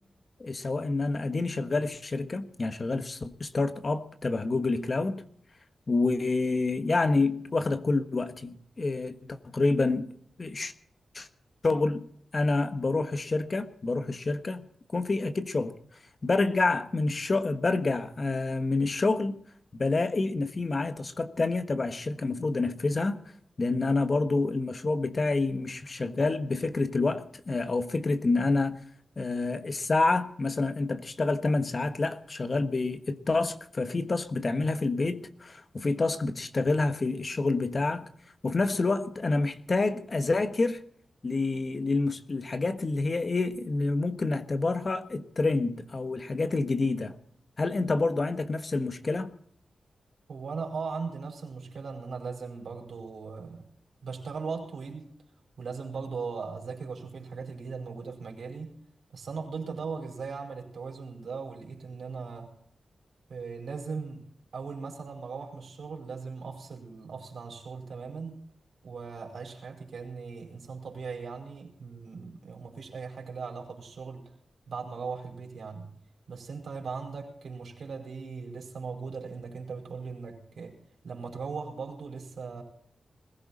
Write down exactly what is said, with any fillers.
سواء ان انا اديني شغال في الشركه، يعني شغال في ستارت اب تبع جوجل كلاود، ويعني واخده كل وقتي إيه، تقريبا شغل. انا بروح الشركه بروح الشركه يكون في اكيد شغل، برجع من الشغل برجع آه، من الشغل بلاقي ان في معايا تاسكات تانية تبع الشركه المفروض انفذها، لان انا برضو المشروع بتاعي مش شغال بفكره الوقت، آه، او فكره ان انا آه، الساعه مثلا انت بتشتغل ثماني ساعات، لا شغال بالتاسك. ففي تاسك بتعملها في البيت، وفي تاسك بتشتغلها في الشغل بتاعك، وفي نفس الوقت انا محتاج اذاكر للحاجات اللي هي ايه اللي ممكن نعتبرها الترند او الحاجات الجديدة. هل انت برضو عندك نفس المشكلة؟ هو انا اه عندي نفس المشكله ان انا لازم برضو آه، بشتغل وقت طويل، ولازم برضو اذاكر واشوف ايه الحاجات الجديده الموجوده في مجالي. بس انا فضلت ادور ازاي اعمل التوازن ده، ولقيت ان انا آه، لازم اول مثلا ما اروح من الشغل لازم افصل افصل عن الشغل تماما، واعيش حياتي كاني انسان طبيعي يعني، م- ومفيش اي حاجه لها علاقه بالشغل بعد ما اروح البيت يعني. بس انت هيبقى عندك المشكله دي لسه موجوده، لانك انت بتقولي انك لما تروح برضو لسه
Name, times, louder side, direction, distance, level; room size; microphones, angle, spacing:
voice 1, 0.4-5.2 5.9-10.1 10.4-10.7 11.1-11.3 11.6-12.1 12.3-14.6 14.9-15.7 16.2-19.4 19.7-23.2 23.6-28.8 29.2-38.1 38.4-40.8 41.2-47.2 47.6-49.3, left 3 dB, 40° left, 1.4 m, -28 dB
voice 2, 50.3-53.6 54.0-55.1 55.6-58.7 59.1-62.5 63.3-68.4 68.8-74.3 74.7-75.9 76.3-80.8 81.0-82.6, right 5 dB, 75° right, 5.1 m, -38 dB
21.0 x 15.5 x 4.2 m
wide cardioid pair, 95°, 0 cm